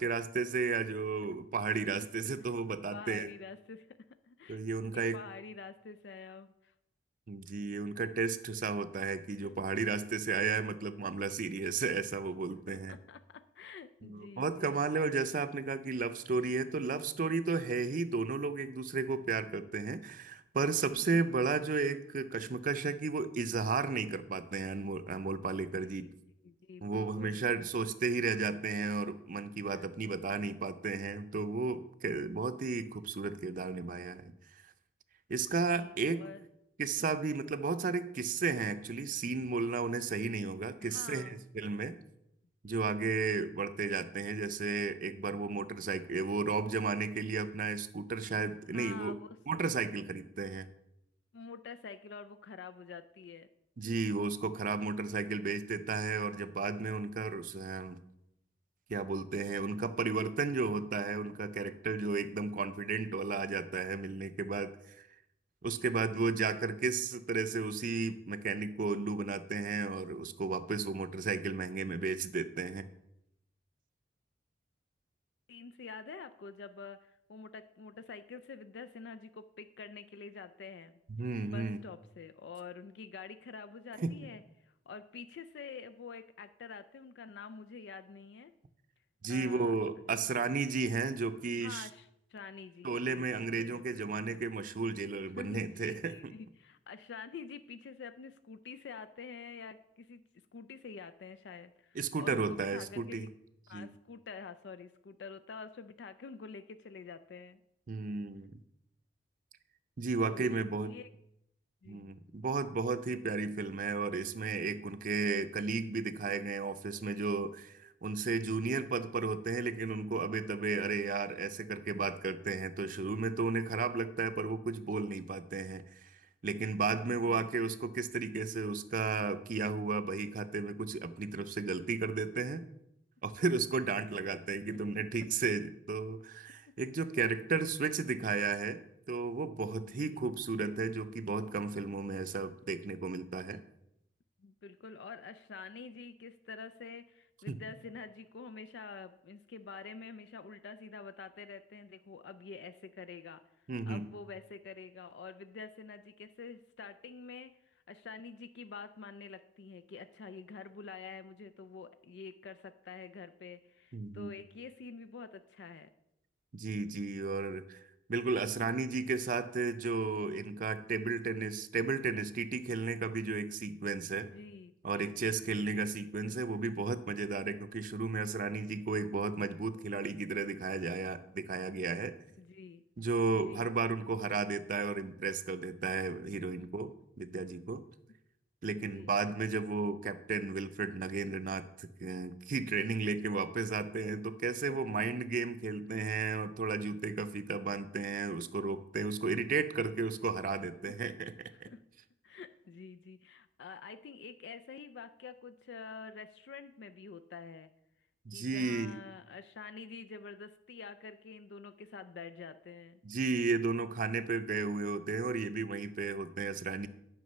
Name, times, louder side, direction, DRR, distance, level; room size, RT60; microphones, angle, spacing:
voice 1, 0.0-3.3 4.5-5.2 7.3-13.0 14.0-26.1 26.8-34.3 35.3-36.2 36.8-42.0 42.6-49.2 49.5-50.7 53.8-58.0 58.9-64.7 65.0-65.1 65.6-72.9 81.1-81.8 84.0-84.1 89.2-91.9 92.8-96.3 101.9-103.3 103.7-103.9 107.9-108.6 110.0-111.0 111.9-126.1 126.4-132.7 133.2-138.8 139.1-143.6 147.5-147.6 153.7-154.1 163.9-164.3 166.5-167.8 168.1-174.3 174.8-182.1 183.0-187.9 188.6-201.7 208.3-209.0 213.0-216.9, right 4 dB, 50° right, 13 dB, 0.5 m, -34 dB
voice 2, 2.9-4.6 4.9-6.7 9.3-9.6 12.7-14.9 20.9-21.4 25.7-26.1 26.4-27.4 29.7-29.9 35.7-36.4 37.0-37.1 40.8-41.4 42.7-42.8 48.7-49.3 51.3-53.5 63.0-63.2 65.8-65.9 66.3-66.6 75.5-81.0 81.4-88.5 89.3-89.8 90.0-90.2 91.6-94.0 94.3-94.4 95.3-100.2 100.5-103.3 103.7-107.6 110.2-111.1 111.8-112.1 127.1-127.5 133.9-134.8 139.9-140.2 144.4-153.4 153.9-165.9 174.3-175.9 176.2-176.6 182.4-182.8 183.3-183.7 186.6-186.7 188.8-189.1 194.7-195.0 200.6-201.0 201.5-201.8 202.2-207.7 208.3-213.0, left 5 dB, 70° left, 11 dB, 0.4 m, -48 dB
9.5 x 6.0 x 5.4 m, 0.80 s
head